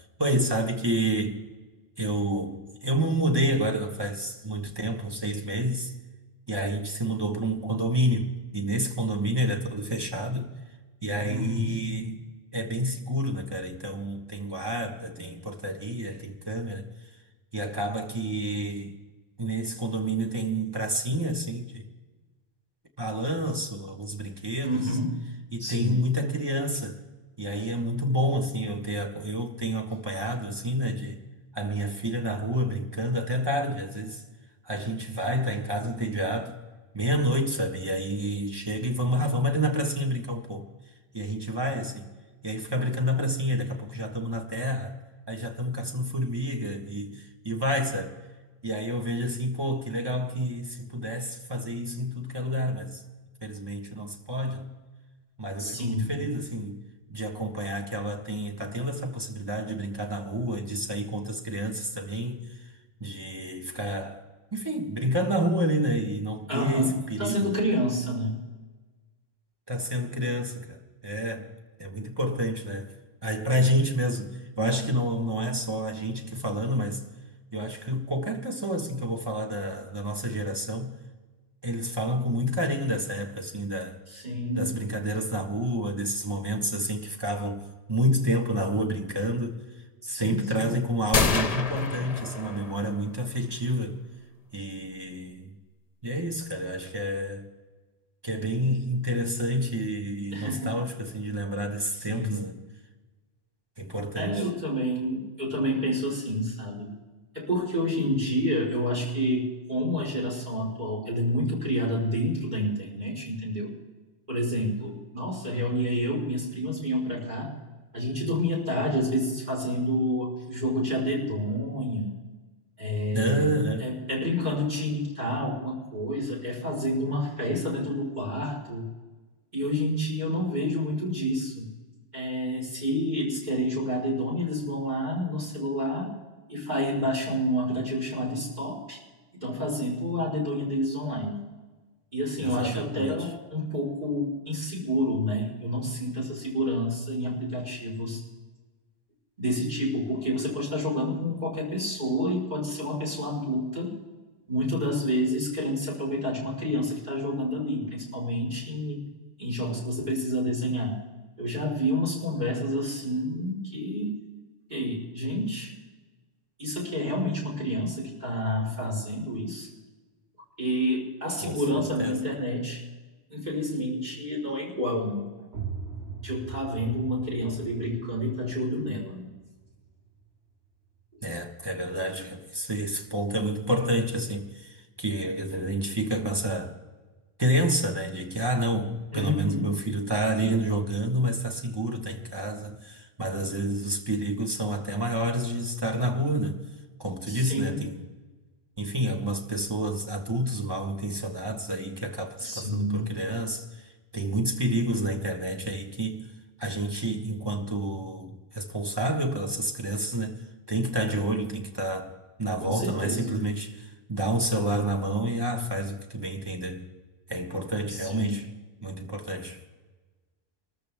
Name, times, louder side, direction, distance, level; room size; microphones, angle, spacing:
voice 1, 0.2-1.4 2.0-5.9 6.5-10.5 11.0-12.2 12.5-16.8 17.5-19.0 19.4-21.8 23.0-24.9 25.5-27.0 27.4-31.2 31.5-34.2 34.6-36.6 36.9-40.6 41.1-42.1 42.4-45.0 45.3-48.1 48.6-53.0 53.4-54.7 55.4-56.8 57.1-62.4 63.0-64.2 64.5-67.6 69.7-71.5 71.8-72.9 73.2-77.0 77.5-81.0 81.6-84.0 84.6-87.6 87.9-89.6 90.1-94.0 94.5-95.5 96.0-97.5 98.2-102.6 103.8-104.5 123.1-123.9 142.4-143.1 171.4-171.6 172.0-172.3 181.2-186.8 187.4-196.6 197.0-198.0 198.8-203.6 204.1-206.3 206.6-210.4 210.7-212.1 212.4-213.7 214.1-216.9 217.3-218.5 218.8-219.6, equal, 20° right, 1.5 m, -29 dB
voice 2, 11.3-11.8 24.6-25.2 25.6-26.0 55.6-56.2 66.5-68.3 84.1-84.8 90.0-90.7 100.3-100.7 101.9-102.5 104.1-106.9 107.3-113.7 114.3-117.5 117.9-122.2 122.8-123.5 123.8-128.9 129.5-131.7 132.1-136.1 136.5-139.0 139.4-141.5 142.1-148.2 149.4-154.0 154.5-159.0 159.4-161.0 161.4-164.2 164.7-165.7 166.6-169.7 170.6-172.8 173.3-175.5 176.2-179.3 189.1-189.7 197.3-197.8 202.4-203.1 212.6-213.4 217.9-218.4, equal, 40° right, 4.8 m, -29 dB
sound 1, 91.1-93.0, left 4 dB, 35° left, 0.9 m, -27 dB
sound 2, 175.5-181.1, right 6 dB, 75° right, 1.4 m, -41 dB
24.5 x 14.0 x 3.6 m
omnidirectional pair, 1.1 m